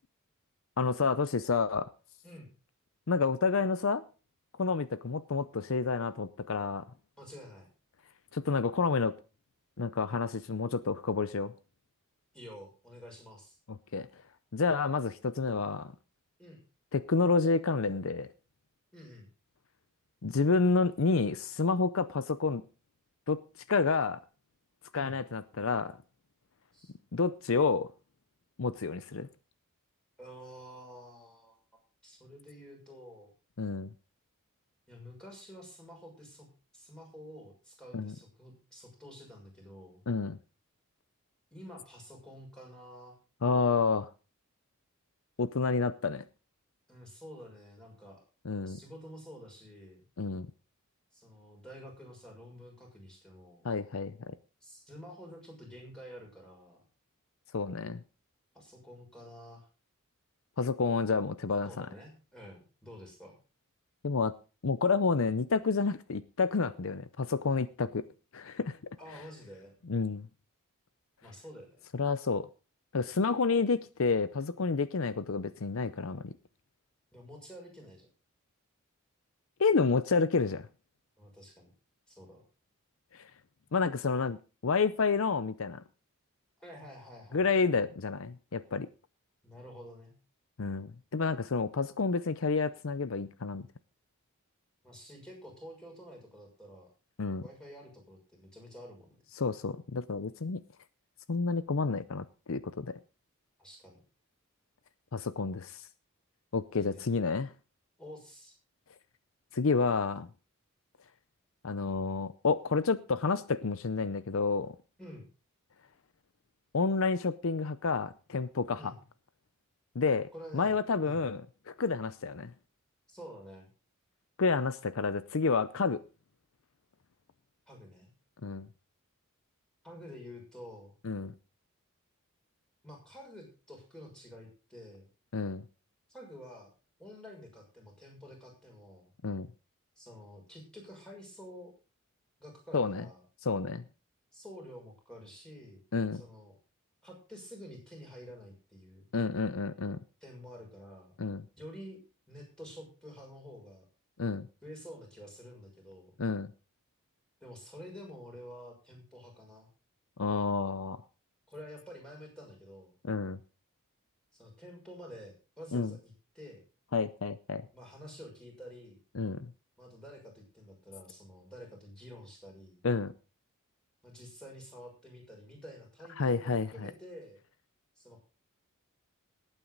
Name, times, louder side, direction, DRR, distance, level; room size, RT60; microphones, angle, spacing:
voice 1, 0.8-1.9 3.1-4.0 4.6-6.8 8.3-9.1 9.8-11.5 13.7-14.1 14.5-15.9 16.9-18.3 20.2-22.6 23.3-23.4 23.7-24.2 24.9-25.9 27.1-27.9 28.6-29.3 33.6-33.9 37.9-38.1 40.1-40.4 43.4-44.1 45.4-46.2 48.4-48.8 50.2-50.5 53.6-54.3 57.5-58.0 60.6-61.9 64.0-64.3 64.6-68.0 68.3-68.8 69.9-70.3 71.9-72.5 72.9-76.3 79.6-80.6 83.1-83.2 83.7-84.4 84.6-85.8 87.3-88.9 90.6-93.6 97.2-97.4 99.4-100.6 101.3-103.0 105.1-105.8 106.5-107.5 109.5-110.3 111.6-114.8 116.7-118.9 120.0-120.3 120.5-121.4 121.7-122.5 124.4-126.0 128.4-128.7 131.0-131.3 135.3-135.6 139.2-139.5 142.7-143.0 143.5-143.8 145.9-146.2 149.1-150.0 151.2-151.4 154.2-154.5 156.2-156.5 160.2-161.0 163.0-163.4 165.7-165.9 166.9-167.7 169.1-169.5 172.8-173.1 176.2-176.9, left 4 dB, 65° left, 14 dB, 0.6 m, -29 dB
voice 2, 2.2-2.5 7.2-7.7 12.3-13.6 16.4-16.6 18.9-19.3 24.9-25.2 26.7-26.9 30.2-33.3 34.9-36.5 36.7-40.0 41.5-43.2 46.9-48.2 48.7-50.0 51.1-53.7 54.6-56.8 58.5-59.7 61.6-63.4 69.0-69.7 71.2-71.8 77.1-78.1 81.2-81.7 82.1-82.4 86.6-87.5 89.4-90.1 94.8-96.9 97.4-99.2 103.6-104.0 106.7-107.1 108.0-108.6 115.0-115.3 118.8-119.0 120.3-121.2 123.1-123.7 127.7-128.1 129.8-130.9 132.8-135.0 136.1-136.7 137.0-139.1 140.0-141.7 142.4-143.2 144.3-145.8 146.1-146.6 147.0-149.1 150.2-151.2 151.6-152.0 152.3-153.8 154.6-156.1 157.4-159.7 161.5-162.9 164.3-166.6 167.7-169.0 169.8-172.8 174.0-177.4 178.0-178.2, equal, 5° left, -1 dB, 6.3 m, -49 dB
18.5 x 9.1 x 3.9 m, 0.33 s
head